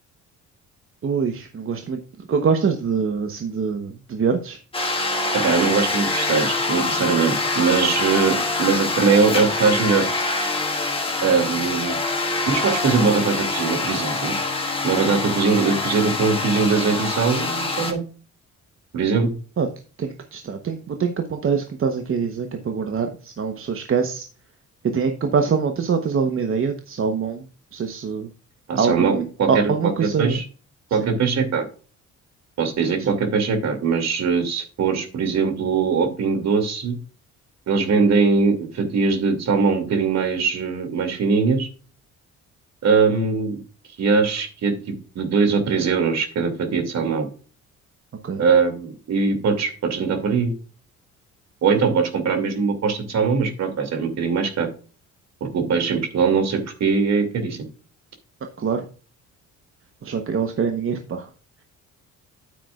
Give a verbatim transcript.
Ui, não gosto muito. Go- Gostas de, assim, de, de verdes? Epá, eu não gosto muito de vegetais, muito sinceramente, mas, eh, mas também é o, é o que faz melhor. Ahm, mas podes fazer uma batata cozida, por exemplo. Uma batata cozida, cozida com um fiozinho de azeite e sal, está bom. Por exemplo. Ah, tenho que testar. Tenho, que- tenho que apontar isso que me estás aqui a dizer, que é para guardar, senão a pessoa esquece. Eu tenho que comprar salmão. Tens, tens alguma ideia de salmão? Não sei se Ah, há salmão, algum, al- qualquer, alguma qualquer coisa. peixe, qualquer Sim. peixe é caro. Posso dizer que qualquer peixe é caro, mas eh, se fores, por exemplo, ao Pingo Doce, eles vendem fatias de, de salmão um bocadinho mais, eh, mais fininhas, ahm, que acho que é tipo de dois ou três euros cada fatia de salmão. Ok. Ahm, e podes, podes tentar por aí. Ou então podes comprar mesmo uma posta de salmão, mas pronto, vai ser um bocadinho mais caro. Porque o peixe em Portugal, não sei porquê, é caríssimo. Ah, claro. Eles só que- eles querem dinheiro, pá.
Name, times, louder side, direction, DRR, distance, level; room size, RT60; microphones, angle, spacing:
voice 1, 1.0-4.6 19.6-19.7 20.0-24.3 24.9-27.5 27.7-28.3 28.7-30.4 31.0-31.1 33.0-33.1 48.2-48.4 58.6-58.8 60.0-61.3, right 6 dB, 45° right, 5 dB, 1.1 m, -24 dB
sound 1, 4.7-17.9, left 3 dB, 20° left, 1.6 m, -25 dB
voice 2, 5.3-10.1 11.2-12.0 12.5-14.4 14.8-18.0 18.9-19.3 28.7-29.7 30.0-30.4 30.9-31.7 32.6-37.0 37.7-41.7 42.8-43.6 44.0-44.7 45.1-47.3 48.4-50.5 51.6-54.7 55.4-57.6, right 5 dB, 60° right, 6 dB, 2.5 m, -21 dB
9.5 x 8.5 x 2.4 m, 0.37 s
cardioid pair, 90°, 30 cm